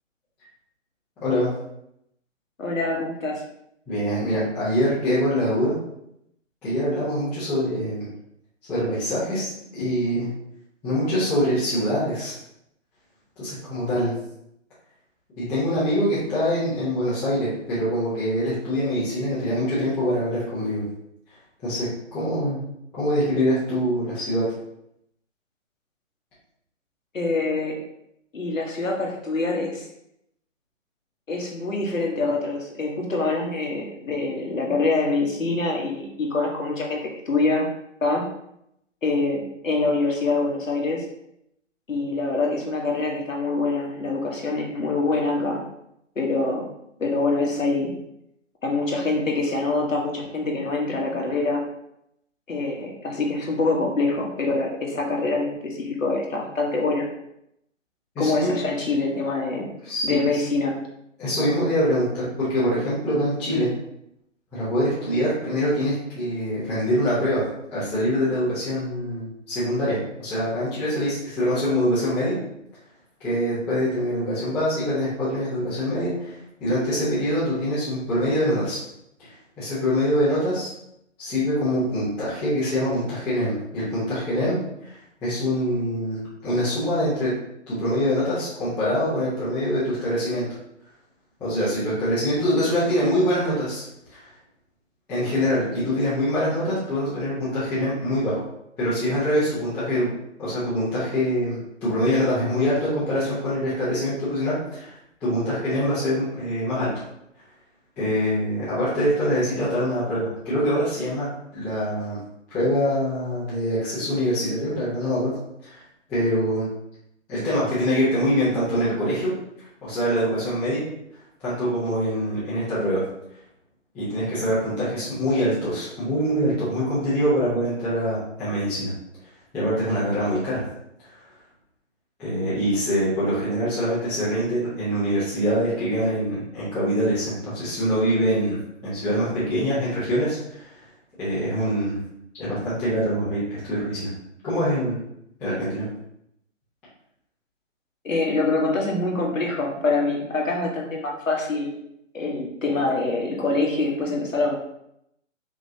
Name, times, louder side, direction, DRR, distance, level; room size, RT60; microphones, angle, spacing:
voice 1, 1.2-1.5 3.9-5.7 6.6-8.1 8.7-10.3 10.8-12.3 13.4-14.1 15.4-20.8 21.6-22.6 22.9-24.5 58.1-58.5 59.8-60.4 61.2-63.7 64.5-67.4 67.7-72.3 73.2-78.8 79.2-79.3 79.6-80.7 81.2-84.5 84.8-87.3 87.7-90.5 91.4-93.8 94.1-94.3 95.1-98.4 98.8-100.1 100.4-106.9 108.0-112.2 112.5-115.4 115.6-115.8 116.1-116.7 117.3-119.3 119.6-120.8 121.4-123.0 123.9-128.9 129.5-130.6 132.2-138.6 138.8-140.8 141.2-142.0 142.4-144.1 144.4-145.0 145.4-145.9, equal, 5° left, -16 dB, 0.7 m, -24 dB
voice 2, 2.6-3.4 27.1-27.8 28.3-29.9 31.3-37.7 38.0-38.2 39.0-41.0 41.9-45.6 46.1-46.6 47.0-47.9 48.6-51.6 52.5-57.1 58.2-59.7 60.0-60.8 148.0-151.7 152.1-154.6, left 3 dB, 90° left, -1 dB, 1.3 m, -25 dB
5.0 x 3.0 x 2.8 m, 0.78 s
hypercardioid pair, 150°, 38 cm